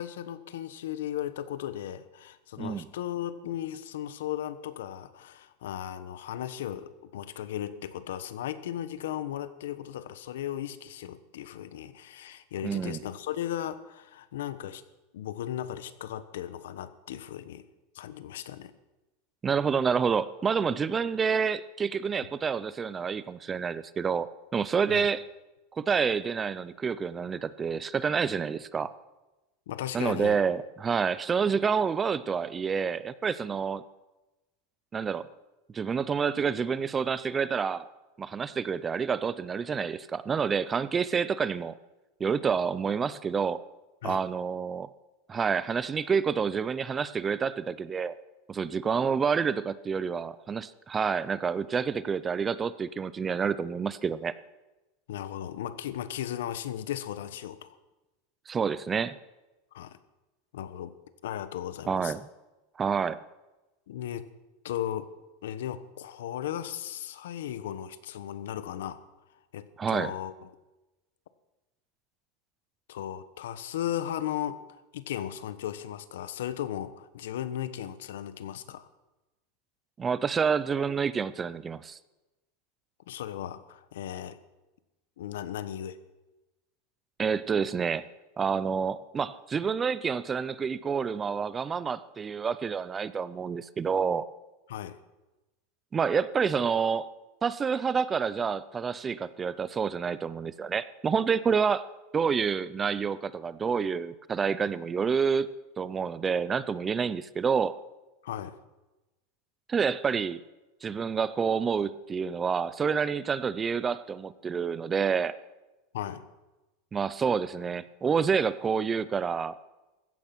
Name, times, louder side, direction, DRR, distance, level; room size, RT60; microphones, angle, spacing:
voice 1, 0.0-14.8 15.1-17.6 17.9-18.7 24.9-25.1 29.7-30.4 44.0-44.2 55.1-57.8 59.7-60.0 60.5-61.0 61.2-62.1 63.9-64.3 64.6-65.1 65.4-69.0 69.5-70.5 72.9-78.9 83.1-84.4 85.2-86.0 94.7-95.0 108.2-108.6 115.9-116.3, left 11 dB, 90° left, 13 dB, 1.2 m, -36 dB
voice 2, 12.6-13.0 19.4-24.3 24.5-25.2 25.7-28.9 29.9-33.8 34.9-35.3 35.7-37.9 38.2-41.8 42.2-43.6 44.0-44.9 45.3-48.2 48.5-54.3 58.5-59.2 61.9-62.2 62.8-63.2 69.8-70.1 80.0-82.0 87.2-88.0 88.4-94.2 95.9-97.1 97.4-101.8 102.1-105.5 105.8-107.7 109.7-110.4 110.8-115.3 116.9-119.6, right 6 dB, 15° right, 17 dB, 0.4 m, -28 dB
15.5 x 14.5 x 6.0 m, 1.1 s
supercardioid pair, 170°, 0 cm